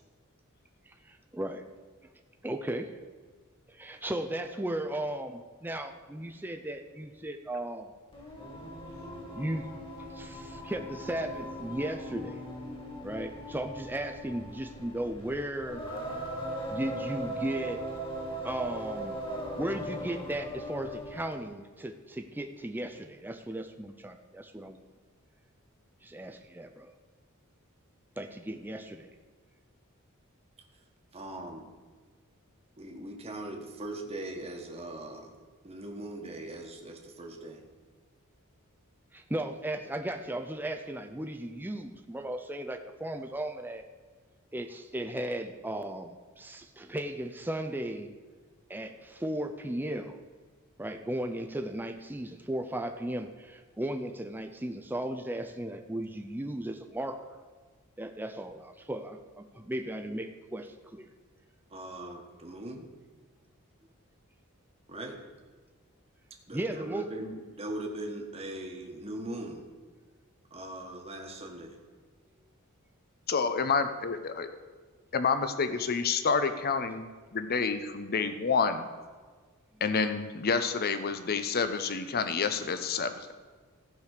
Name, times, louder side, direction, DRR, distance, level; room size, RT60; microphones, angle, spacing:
voice 1, 0.9-1.6 2.4-3.0 3.7-7.9 9.4-9.7 10.1-12.4 13.0-15.9 16.7-17.8 18.4-19.2 19.6-24.8 26.0-26.9 28.2-29.1 39.1-43.9 44.5-48.1 48.7-50.2 50.8-57.4 58.0-61.1 66.5-67.1, right 1 dB, 10° right, 6 dB, 0.5 m, -36 dB
Singing, 8.1-21.3, right 1 dB, 25° left, 2.1 m, -39 dB
voice 2, 31.1-31.7 32.8-35.3 35.6-37.6 61.7-62.9 64.9-65.2 66.5-69.7 70.5-71.7, right 1 dB, 30° right, 1 dB, 1.4 m, -40 dB
voice 3, 73.3-74.5 75.1-77.1 77.3-78.9 79.8-83.3, left 5 dB, 45° left, 10 dB, 0.7 m, -28 dB
15.0 x 5.1 x 6.5 m, 1.5 s
head